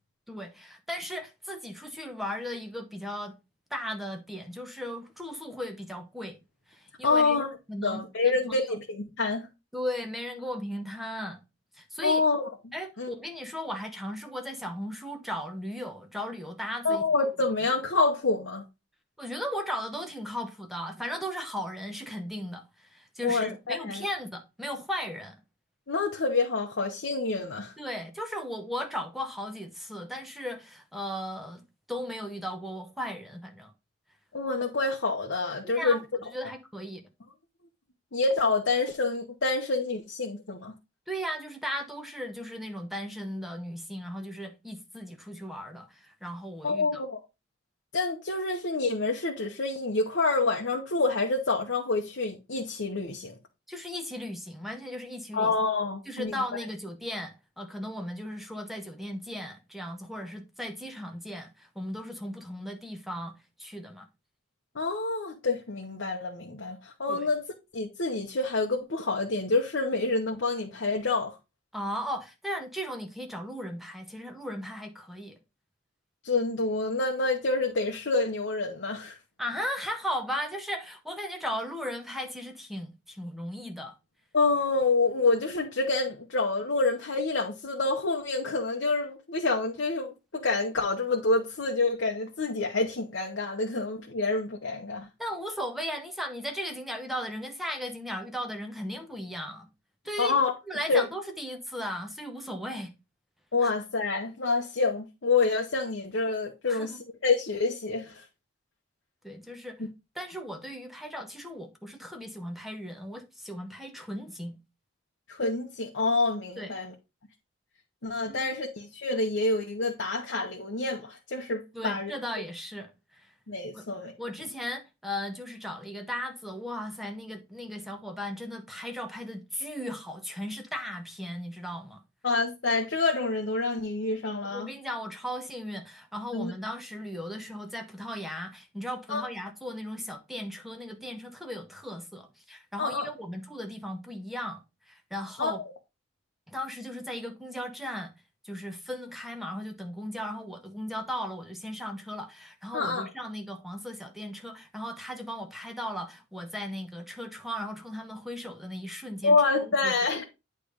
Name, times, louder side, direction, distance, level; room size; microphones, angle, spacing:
voice 1, 0.3-3.3 3.7-6.4 6.7-7.4 7.7-8.8 9.7-11.4 11.7-12.2 12.7-17.0 19.2-25.4 27.8-31.6 31.9-33.7 35.6-37.0 41.1-47.0 53.7-55.5 56.1-63.3 63.6-64.1 67.1-67.3 71.7-75.4 79.4-83.9 95.2-99.7 100.0-100.4 100.7-102.9 103.6-103.7 106.7-107.0 109.2-109.8 110.1-114.6 116.6-116.7 118.3-118.5 121.7-123.3 123.7-123.9 124.2-132.0 134.4-145.6 146.5-148.1 148.4-159.9, equal, ahead, 0.9 m, -37 dB
voice 2, 7.0-7.5 7.8-9.5 12.0-13.1 16.8-18.6 23.2-24.0 25.9-27.7 34.3-36.0 38.1-40.7 46.6-47.2 47.9-53.4 55.3-56.4 64.7-67.4 67.7-71.4 76.2-79.2 84.3-95.1 100.2-100.5 100.9-101.1 103.5-108.2 115.3-116.9 118.0-122.1 123.5-124.1 132.2-134.7 136.3-136.5 139.1-139.2 142.8-143.1 145.4-145.6 152.7-153.1 159.2-160.2, left 3 dB, 90° left, 1.0 m, -27 dB
8.9 x 3.3 x 5.0 m
head